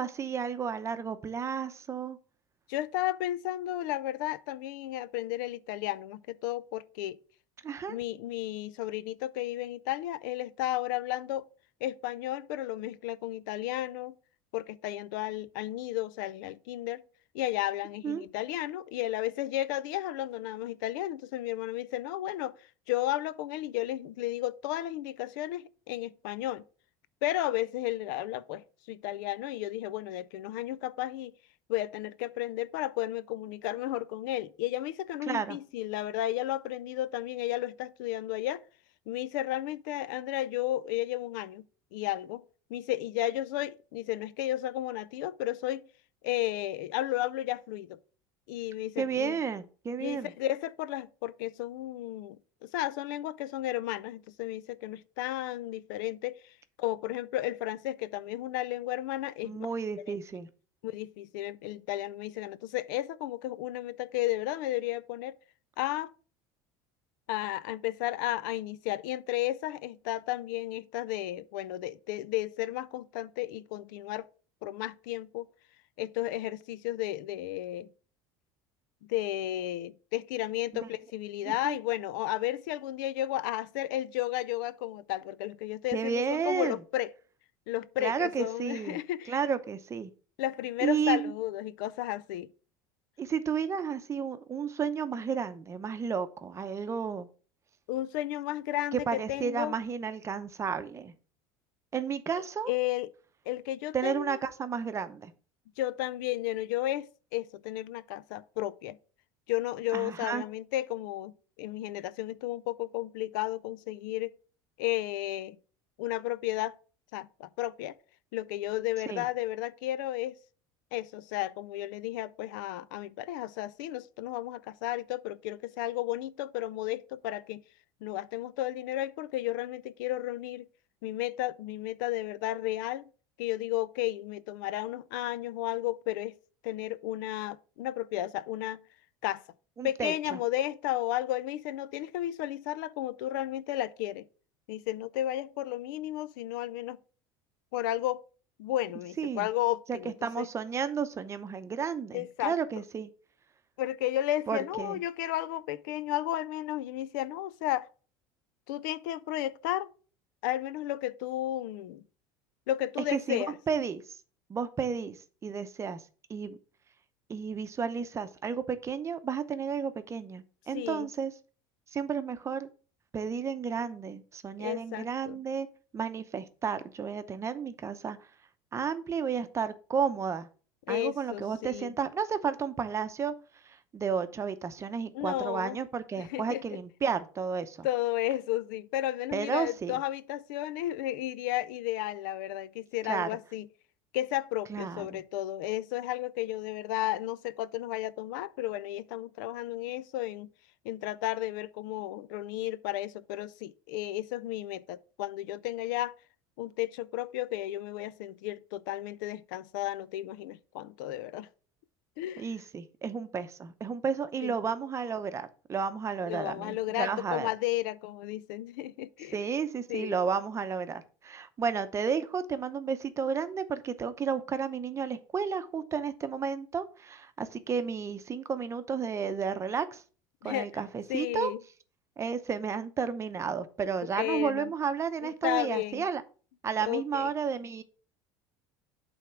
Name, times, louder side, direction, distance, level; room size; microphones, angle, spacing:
voice 1, 0.0-2.2 7.6-8.0 18.0-18.2 35.3-35.6 49.0-50.3 59.4-60.5 80.8-80.9 81.5-81.8 85.9-86.8 88.0-89.0 89.3-90.1 90.8-91.3 93.2-97.3 98.9-101.1 101.9-102.7 103.9-105.3 109.9-110.4 119.1-119.2 139.8-140.4 149.2-149.5 149.9-153.1 154.5-155.0 163.1-164.0 164.5-165.2 165.4-166.0 166.3-166.6 167.3-171.3 171.9-172.7 173.1-175.7 175.9-178.2 178.7-180.5 180.9-187.9 189.3-190.0 193.1-193.3 194.7-195.2 212.4-217.5 219.3-230.0 230.4-231.5 232.2-236.2 236.6-237.8, right 6 dB, 25° right, 0.8 m, -32 dB
voice 2, 2.7-7.2 7.9-11.5 11.8-14.1 14.5-17.0 17.3-22.6 22.9-26.6 27.2-31.3 31.7-38.6 39.1-41.6 41.9-42.4 42.7-45.9 46.2-48.0 48.5-49.4 50.0-59.7 60.8-65.4 65.8-66.1 67.3-74.3 74.6-75.5 76.0-77.9 79.0-87.1 87.7-89.4 90.4-92.5 97.9-99.8 102.7-103.1 103.5-104.4 105.8-109.0 109.5-111.3 111.6-114.3 114.8-115.6 116.0-116.8 117.1-118.0 118.3-120.4 120.9-127.6 128.0-130.7 131.0-133.1 133.4-136.4 136.6-138.8 139.2-139.4 139.8-144.3 144.7-147.0 147.7-148.2 148.6-150.5 152.1-152.5 153.8-157.9 158.7-159.9 160.4-162.0 162.7-163.6 170.7-171.1 174.6-175.4 180.9-181.9 185.1-185.8 186.2-186.8 187.8-193.7 194.1-200.5 200.8-206.2 206.6-211.5 212.2-212.5 214.4-214.5 216.2-219.4 219.9-220.2 230.4-230.7 231.1-231.6 234.1-234.7 235.4-236.0 236.9-237.3, left 14 dB, 80° left, 0.4 m, -33 dB
8.2 x 3.5 x 5.8 m
supercardioid pair, 110°, 10 cm